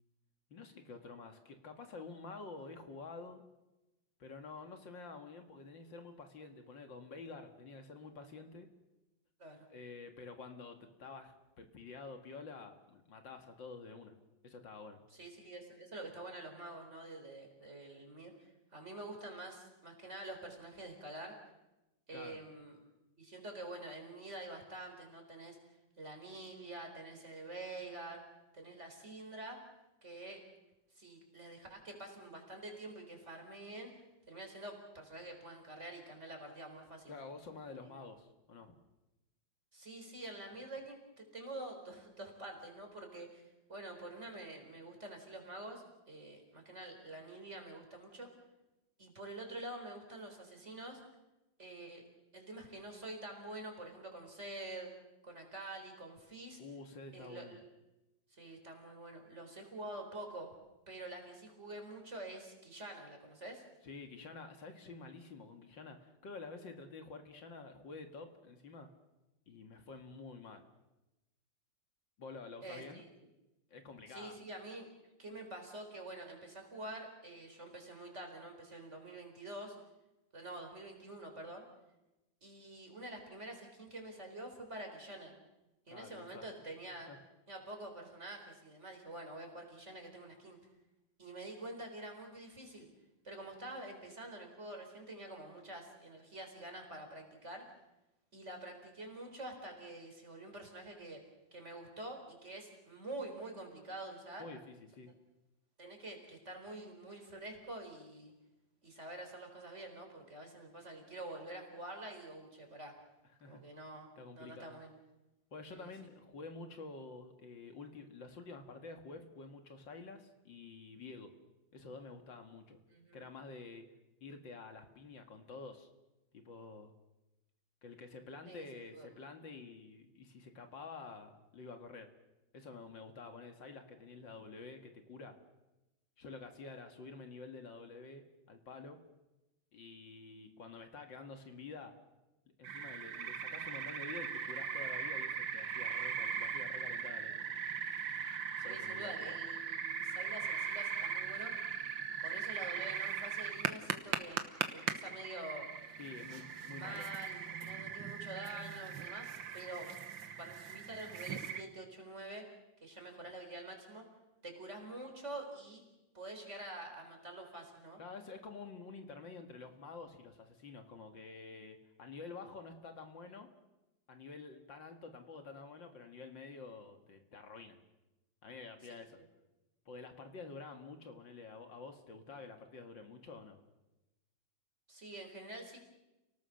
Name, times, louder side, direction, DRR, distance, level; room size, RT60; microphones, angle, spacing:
voice 1, 0.5-3.4 4.2-8.7 9.7-14.1 14.4-15.0 22.1-22.4 37.1-38.8 56.6-57.6 63.8-68.9 69.5-70.6 72.2-73.0 73.7-74.4 85.9-86.5 87.1-87.2 104.4-105.1 113.4-113.6 114.2-114.8 115.5-121.3 121.7-122.8 123.1-123.9 124.2-125.9 126.3-126.9 127.8-132.1 132.5-135.4 136.2-139.0 139.7-141.9 142.6-147.4 148.6-149.4 156.0-157.1 157.6-157.9 168.0-173.5 174.1-177.8 178.4-179.2 179.9-183.6, left 4 dB, 70° left, 6 dB, 2.5 m, -49 dB
voice 2, 15.1-21.4 22.1-22.8 23.2-28.2 28.5-29.6 30.0-30.4 30.9-33.9 34.3-37.1 37.8-38.0 39.7-48.3 49.0-51.0 51.6-52.0 52.3-54.9 55.2-56.6 57.1-57.6 58.3-60.5 60.9-63.6 72.6-73.1 74.1-74.9 75.2-79.8 80.3-81.6 82.4-85.3 85.9-87.1 87.5-90.6 91.2-92.9 93.2-97.6 98.3-101.2 101.5-104.5 105.8-108.3 108.8-112.9 113.4-114.1 114.3-114.9 115.7-115.9 122.9-123.2 128.5-129.1 148.6-151.6 152.2-154.4 154.7-155.7 156.8-159.9 160.4-162.5 162.8-164.0 164.4-165.8 166.1-168.0 178.8-179.2 184.9-185.8, right 1 dB, 35° right, 3 dB, 4.7 m, -47 dB
sound 1, 142.6-161.6, right 7 dB, 75° right, 2.0 m, -39 dB
30.0 x 18.5 x 6.5 m, 1.0 s
omnidirectional pair, 2.1 m